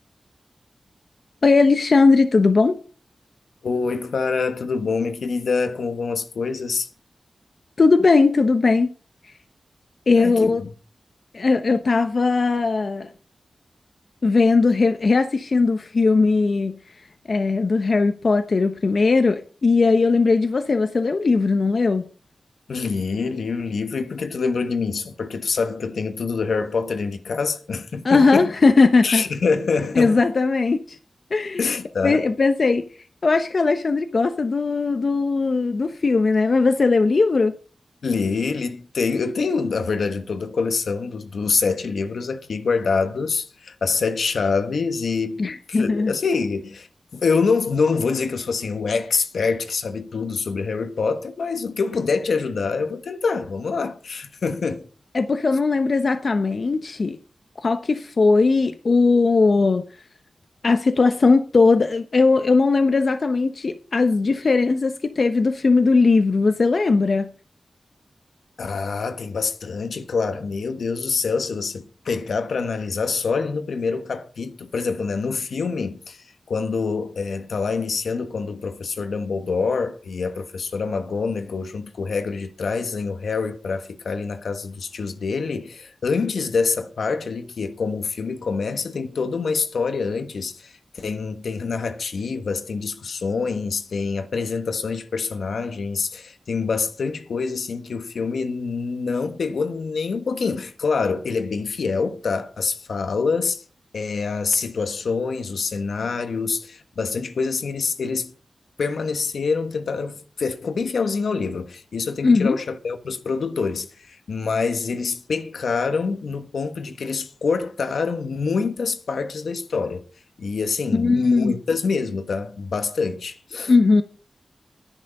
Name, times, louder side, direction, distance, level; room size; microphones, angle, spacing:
voice 1, 1.4-2.8 7.8-8.9 10.1-10.6 11.3-13.1 14.2-16.8 17.3-22.0 28.0-29.2 30.0-31.0 31.3-31.6 32.0-32.8 33.2-37.6 45.4-46.1 55.1-57.2 57.6-59.8 60.6-67.3 112.2-112.6 120.9-121.6 123.7-124.0, left 4 dB, 55° left, 1.0 m, -18 dB
voice 2, 3.6-6.9 10.1-10.7 22.7-28.5 29.0-30.2 31.6-32.2 38.0-45.4 45.7-46.9 47.1-54.9 68.6-103.6 103.9-108.3 108.8-120.0 120.4-123.7, left 4 dB, 85° left, 1.4 m, -25 dB
11.5 x 10.5 x 5.4 m
wide cardioid pair, 70°, 0 cm